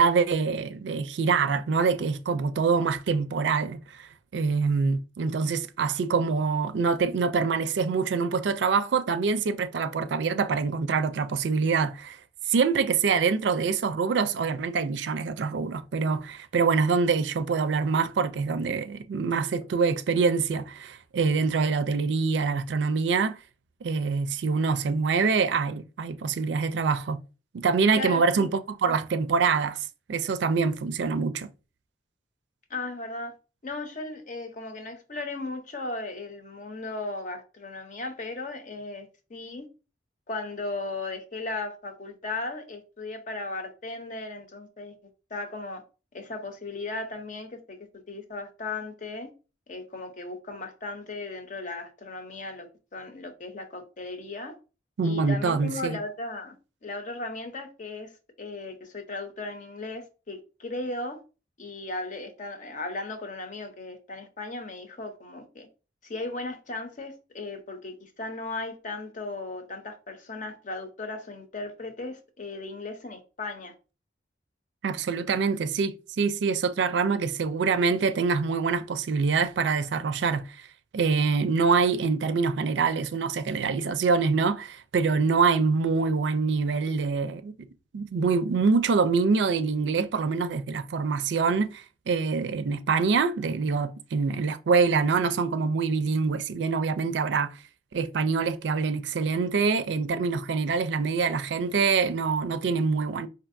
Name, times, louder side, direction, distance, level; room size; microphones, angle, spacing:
voice 1, 0.0-12.2 12.5-23.4 23.8-27.2 27.5-31.5 55.0-56.0 74.8-80.7 80.9-87.5 87.9-97.5 97.9-103.3, right 5 dB, 80° right, 0.4 m, -25 dB
voice 2, 27.9-28.5 28.8-29.0 32.7-33.4 33.6-39.7 40.3-44.9 45.3-45.8 46.1-49.3 49.7-54.5 55.0-56.5 56.8-61.2 61.6-65.7 66.0-73.7, left 2 dB, 45° left, 0.7 m, -36 dB
4.5 x 2.6 x 2.5 m
head